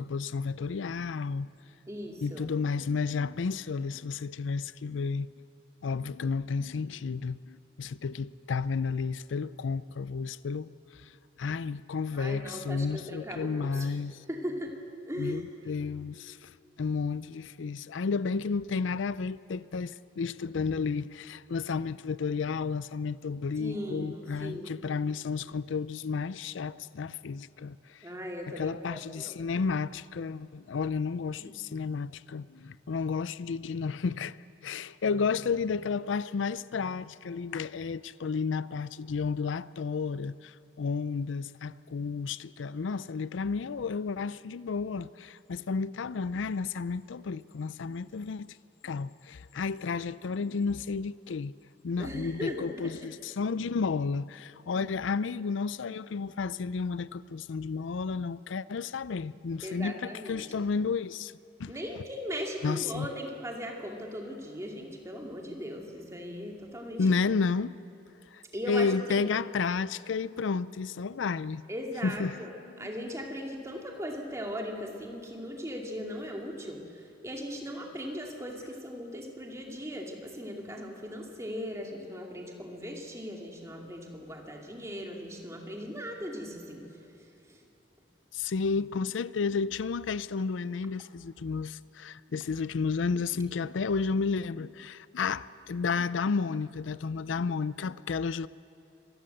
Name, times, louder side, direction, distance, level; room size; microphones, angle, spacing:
voice 1, 0.0-1.5 2.2-5.3 5.8-11.1 11.4-14.2 15.2-28.1 28.5-34.4 34.6-48.6 48.8-51.5 51.8-61.3 61.6-62.0 62.6-63.1 67.0-67.7 68.3-71.6 72.0-73.0 88.3-98.5, left 5 dB, 85° left, 0.5 m, -32 dB
voice 2, 1.9-2.5 12.1-13.9 14.3-14.8 15.1-15.4 23.6-24.8 28.0-29.3 31.4-31.5 52.0-52.9 54.7-54.9 59.6-60.4 61.7-67.0 68.5-69.3 71.7-72.5 72.8-76.8 77.2-86.8, equal, 15° right, 2.4 m, -38 dB
25.5 x 19.0 x 7.8 m
head